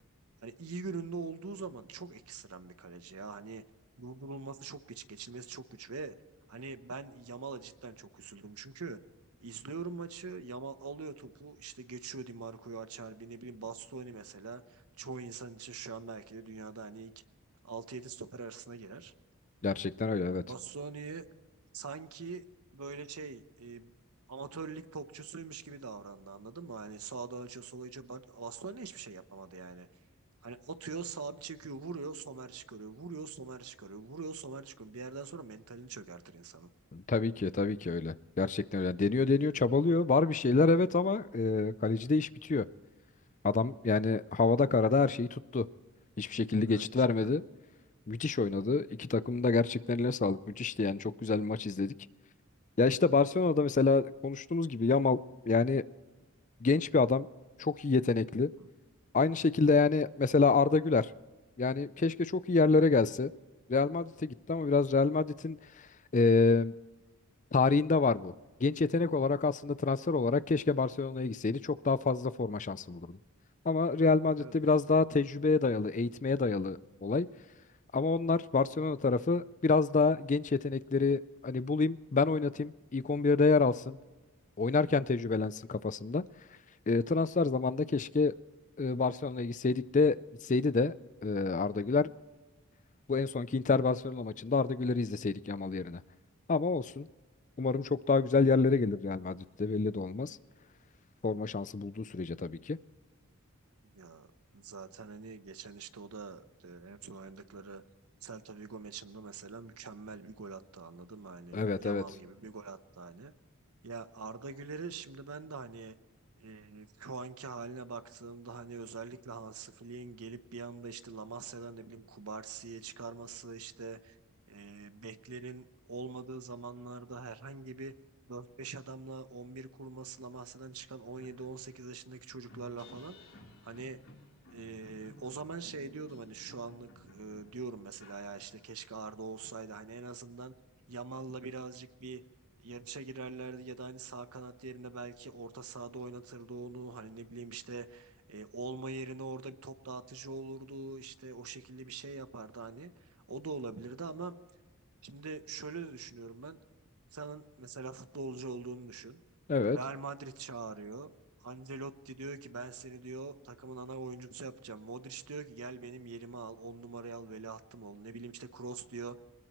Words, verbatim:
Hani iyi gününde olduğu zaman çok ekstrem bir kaleci ya. Hani durdurulması çok güç, geçilmesi çok güç ve hani ben Yamal'a cidden çok üzüldüm. Çünkü izliyorum maçı, Yamal alıyor topu, işte geçiyor Di Marco'yu açar, bir ne bileyim Bastoni mesela. Çoğu insan için şu an belki de dünyada hani ilk altı yedi stoper arasına girer. Gerçekten öyle, evet. Bastoni sanki böyle şey e, amatör lig topçusuymuş gibi davrandı, anladın mı? Hani sağdan açıyor, sola açıyor. Bak, Bastoni hiçbir şey yapamadı yani. Hani atıyor, sağa bir çekiyor, vuruyor, somer çıkarıyor, vuruyor, somer çıkarıyor, vuruyor, somer çıkarıyor. Bir yerden sonra mentalini çökertir insanın. Tabii ki, tabii ki öyle. Gerçekten öyle. Deniyor deniyor, çabalıyor. Var bir şeyler, evet, ama e, kalecide iş bitiyor. Adam yani havada karada her şeyi tuttu. Hiçbir şekilde geçit Evet. vermedi. Müthiş oynadı. İki takım da gerçekten eline sağlık. Müthişti yani. Çok güzel bir maç izledik. Ya işte Barcelona'da mesela konuştuğumuz gibi Yamal yani genç bir adam. Çok iyi, yetenekli. Aynı şekilde yani mesela Arda Güler. Yani keşke çok iyi yerlere gelse. Real Madrid'e gitti ama biraz Real Madrid'in e, tarihinde var bu. Genç yetenek olarak, aslında transfer olarak keşke Barcelona'ya gitseydi. Çok daha fazla forma şansı bulurdu. Ama Real Madrid'de Evet. biraz daha tecrübeye dayalı, eğitmeye dayalı olay. Ama onlar, Barcelona tarafı, biraz daha genç yetenekleri hani bulayım, ben oynatayım, ilk on birde yer alsın, oynarken tecrübelensin kafasında. E, transfer zamanında keşke e, Barcelona'ya gitseydik de gitseydi de e, Arda Güler, bu en sonki Inter Barcelona maçında Arda Güler'i izleseydik Yamal yerine. Ama olsun. Umarım çok daha güzel yerlere gelir Real Madrid'de, belli de olmaz. Forma şansı bulduğu sürece tabii ki. Ya zaten hani geçen işte o da e, en son oynadıkları Celta Vigo maçında mesela mükemmel bir gol attı, anladın mı? Hani Evet, Yamal evet. gibi bir gol attı hani. Ya Arda Güler'i şimdi ben de hani e, şu anki haline baktığımda hani özellikle Hansi Flick'in gelip bir anda işte La Masia'dan ne bileyim Kubarsi'ye çıkarması, işte e, beklerin olmadığı zamanlarda herhangi bir dört beş adamla on bir kurması, La Masia'dan çıkan on yedi on sekiz yaşındaki çocuklarla falan. Hani eee, o zaman şey diyordum, hani şu anlık eee, diyorum mesela, ya işte keşke Arda olsaydı, hani en azından Yamal'la birazcık bir yarışa girerlerdi ya da hani sağ kanat yerine belki orta sahada oynatırdı onu, hani ne bileyim işte e, olma yerine orada bir top dağıtıcı olurdu, işte o şekilde bir şey yapardı hani, o da olabilirdi ama şimdi şöyle de düşünüyorum ben. Sen mesela futbolcu olduğunu düşün. Evet. Real Madrid çağırıyor. Ancelotti diyor ki ben seni diyor takımın ana oyuncusu yapacağım. Modric diyor ki gel benim yerimi al. On numarayı al, veliahtım ol. Ne bileyim işte Kroos diyor.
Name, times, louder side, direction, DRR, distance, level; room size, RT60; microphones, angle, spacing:
voice 1, 0.4-3.6 4.0-6.1 6.5-9.0 9.4-17.1 17.6-19.1 20.4-21.2 21.7-22.5 22.7-23.9 24.3-29.9 30.4-36.7 46.7-47.3 58.6-58.7 74.4-74.5 103.9-104.3 104.5-107.8 108.2-113.3 113.8-116.0 116.4-124.2 124.5-127.9 128.3-133.3 133.6-134.0 134.5-140.5 140.9-142.2 142.6-152.9 153.3-154.3 155.0-156.6 157.1-159.2 159.7-161.1 161.4-169.2, right 4 dB, 80° right, 12 dB, 0.9 m, -43 dB
voice 2, 19.6-20.4 36.9-42.6 43.4-45.7 46.2-47.4 48.1-51.9 52.8-55.2 55.5-55.8 56.6-57.3 57.6-58.5 59.1-61.1 61.6-63.3 63.7-65.6 66.1-66.7 67.5-68.3 68.6-73.2 73.7-77.3 77.9-84.0 84.6-86.2 86.9-88.3 88.8-90.2 90.4-90.9 91.2-92.1 93.1-96.0 96.5-97.1 97.6-100.4 101.2-102.8 111.5-112.0 159.5-159.8, left 4 dB, 35° left, 17 dB, 0.4 m, -28 dB
sound 1, 130.4-130.5 130.8-138.8, left 1 dB, 65° left, 4.1 m, -56 dB
22.5 x 20.5 x 3.1 m, 1.2 s
head